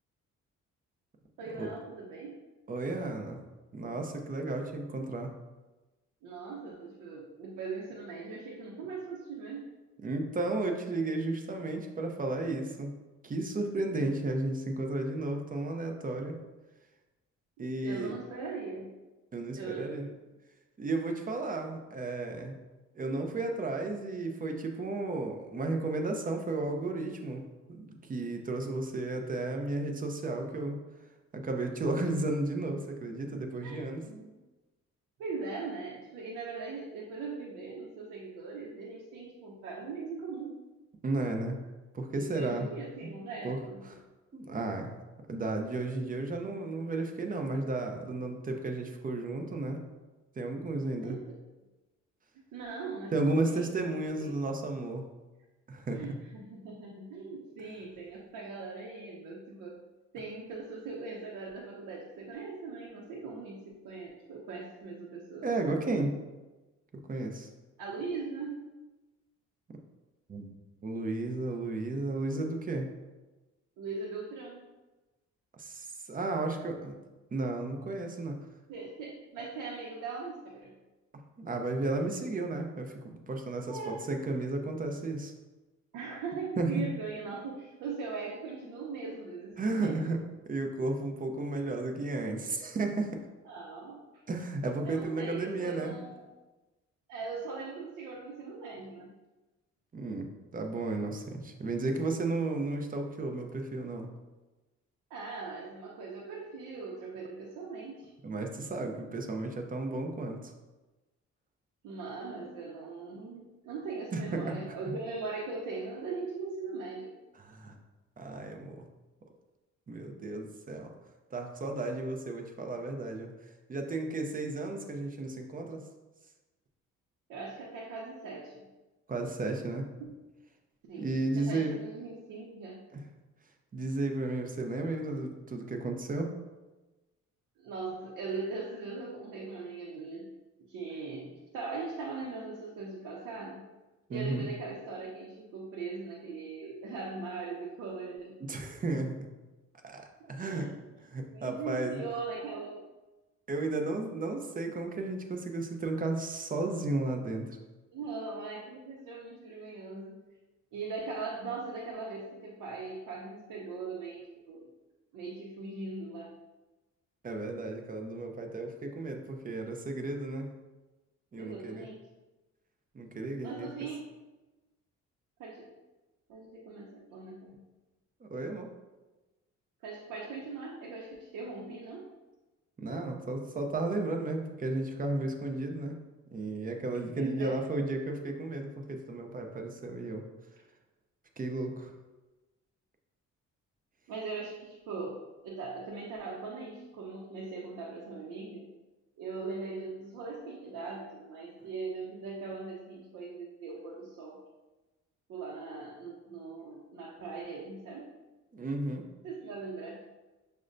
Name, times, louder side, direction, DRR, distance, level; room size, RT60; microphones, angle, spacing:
voice 1, 1.4-2.4 6.2-9.8 17.8-19.0 19.5-20.1 33.6-34.3 35.2-40.6 42.1-43.9 51.0-51.4 52.5-53.1 53.4-53.7 54.2-54.3 55.9-59.7 60.1-65.5 67.8-68.7 73.8-74.6 78.7-80.7 83.7-84.0 85.9-90.0 93.5-94.0 94.8-96.3 97.1-99.1 105.1-108.1 111.8-117.1 127.3-128.7 130.0-130.1 130.9-132.8 137.6-140.3 140.7-143.6 144.1-148.3 150.4-150.7 151.2-152.8 157.9-160.2 160.7-164.7 165.1-166.3 171.4-172.0 173.4-174.1 175.4-175.7 176.3-177.6 179.8-182.1 187.2-187.6 194.1-198.7 199.2-204.4 205.3-208.1 209.2-210.0, right 4 dB, 80° right, -3 dB, 0.7 m, -40 dB
voice 2, 2.7-3.4 3.7-5.3 10.0-12.9 13.2-16.3 17.6-18.2 19.3-20.1 20.8-22.6 22.9-27.4 27.8-30.8 31.3-34.0 41.0-41.6 41.9-42.7 43.0-43.1 43.4-43.6 43.8-44.0 44.3-44.9 45.3-49.8 50.4-51.2 53.1-55.0 55.7-56.1 65.4-66.1 67.1-67.5 70.3-70.5 70.8-72.9 75.6-77.0 77.3-78.4 79.4-79.5 81.4-85.3 86.6-86.8 89.6-90.2 90.5-93.2 94.3-96.0 99.9-104.1 108.2-110.5 114.1-114.6 114.9-115.0 117.3-117.8 118.2-118.8 119.9-120.9 121.3-123.3 123.7-125.8 129.1-129.8 131.0-131.7 132.9-133.0 133.7-136.3 144.1-144.5 148.5-149.3 149.8-150.7 151.0-152.0 153.5-157.5 167.2-170.5 171.3-171.9 172.9-173.7 178.2-178.7 182.8-186.0 186.3-190.2 191.4-191.9 208.5-209.1, right 2 dB, 30° right, 4 dB, 0.5 m, -33 dB
6.1 x 2.2 x 2.5 m, 1.1 s
cardioid pair, 90°, 30 cm